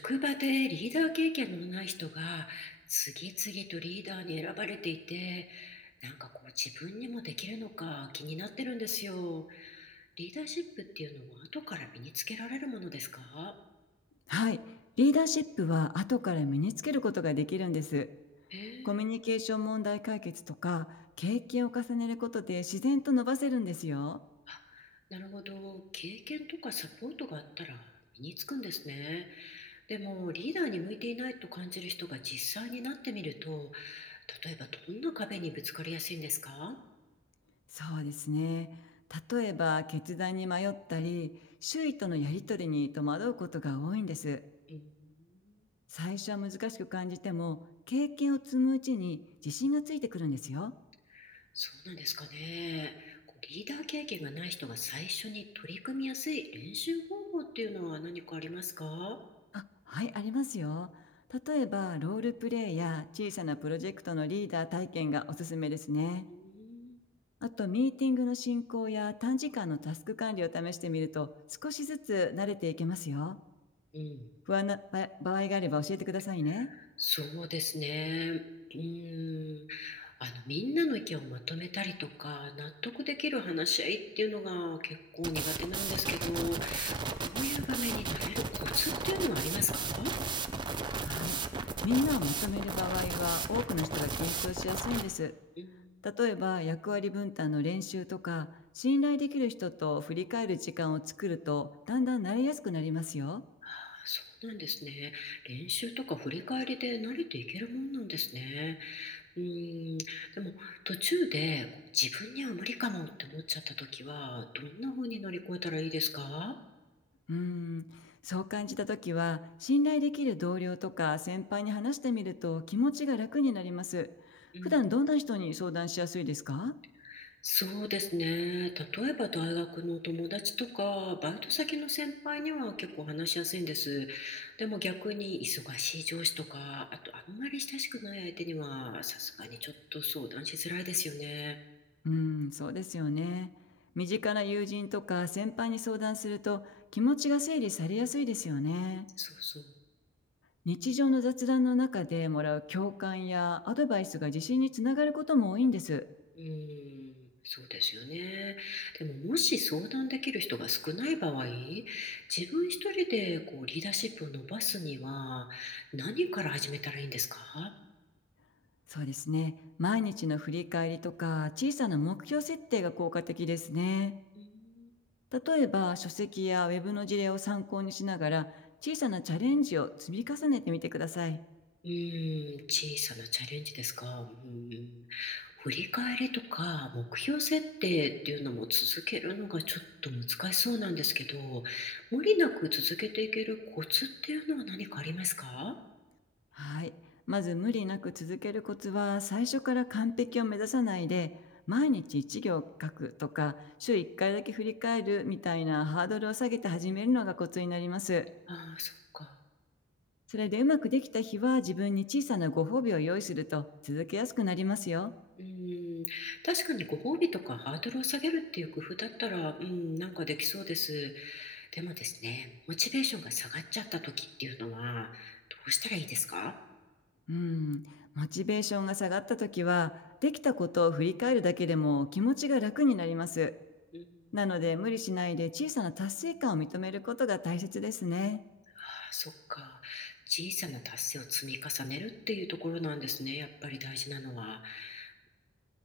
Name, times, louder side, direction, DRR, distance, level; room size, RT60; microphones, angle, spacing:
voice 1, 0.0-13.5 18.5-19.0 24.5-36.8 44.7-45.6 51.1-59.2 66.3-67.0 73.9-74.3 76.5-78.4 78.7-90.1 95.6-96.0 103.6-111.7 111.9-116.6 124.5-124.8 127.0-141.6 148.7-148.8 149.2-149.7 156.4-167.7 174.4-174.9 181.8-195.8 208.5-209.4 215.4-226.5 233.9-234.2 238.8-245.3, left 3 dB, 35° left, 8 dB, 1.0 m, -36 dB
voice 2, 14.3-14.6 15.0-18.1 18.8-24.2 37.7-38.7 39.1-41.3 41.6-44.4 45.9-47.6 47.9-50.7 59.5-60.9 61.3-66.3 67.4-71.3 71.6-73.4 74.5-76.7 91.0-91.4 91.8-95.3 96.0-98.5 98.8-103.4 117.3-117.9 118.2-124.1 124.6-126.8 142.0-143.5 144.0-149.1 150.7-156.1 168.9-174.1 175.3-181.4 196.6-196.9 197.3-201.3 201.7-203.6 203.8-208.3 210.3-215.1 227.3-233.5 234.3-238.4, left 4 dB, 70° left, 16 dB, 0.5 m, -31 dB
sound 1, 85.2-95.0, right 4 dB, 25° right, 0.7 m, -35 dB
18.5 x 16.0 x 4.5 m, 1.2 s
head